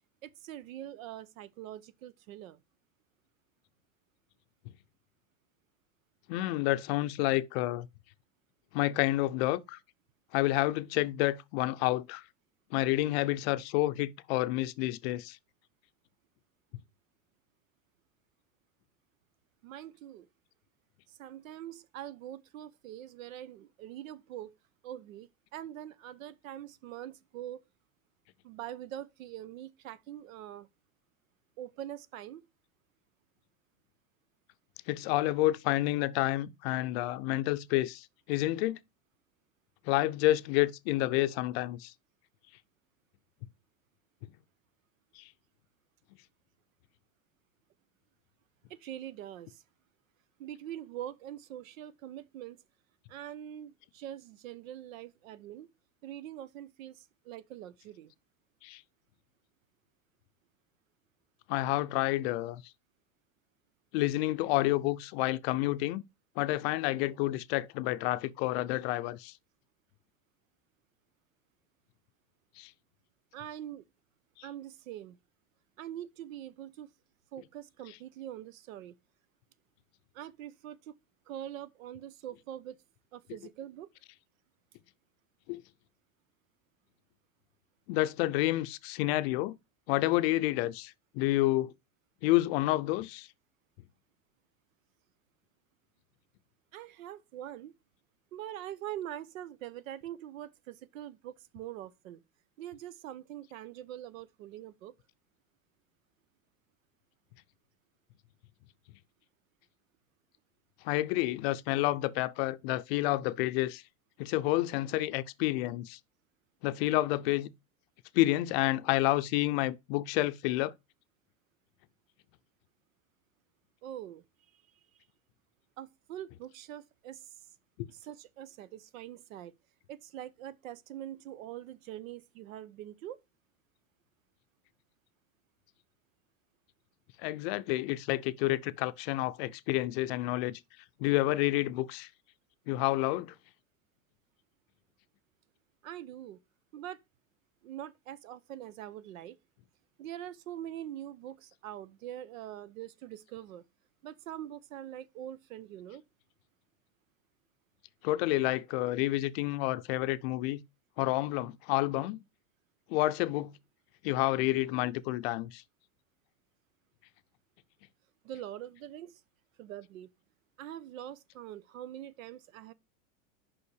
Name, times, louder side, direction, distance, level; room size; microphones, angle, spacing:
voice 1, 0.2-2.6 19.6-20.3 21.1-24.5 24.8-27.6 28.4-30.7 31.6-32.4 48.7-49.6 50.4-52.6 53.1-55.7 56.0-58.1 73.3-73.8 74.4-75.2 75.8-76.9 77.3-78.9 80.1-80.9 81.3-82.8 83.1-83.9 96.7-97.7 98.3-102.2 102.6-104.9 123.8-124.2 124.5-124.6 125.8-127.3 127.9-129.5 129.9-133.2 145.8-146.4 146.7-147.0 147.6-149.4 150.0-153.6 154.0-156.0 168.2-169.2 169.6-170.1 170.6-172.7, right 12 dB, 75° right, 0.9 m, -44 dB
voice 2, 6.3-7.9 8.7-9.8 10.3-12.2 12.7-15.4 34.9-38.8 39.9-41.9 45.2-45.3 58.6-58.8 61.5-62.6 63.9-66.0 66.4-69.3 72.6-72.7 85.5-85.6 87.9-89.6 89.9-91.7 92.2-93.3 110.8-113.8 114.2-116.0 116.6-117.5 118.1-120.7 137.2-140.6 141.0-142.1 142.7-143.3 158.0-160.6 161.0-162.2 162.9-163.6 164.0-165.6, left 17 dB, 50° left, 0.6 m, -29 dB
5.6 x 5.6 x 6.3 m
supercardioid pair, 140°, 41 cm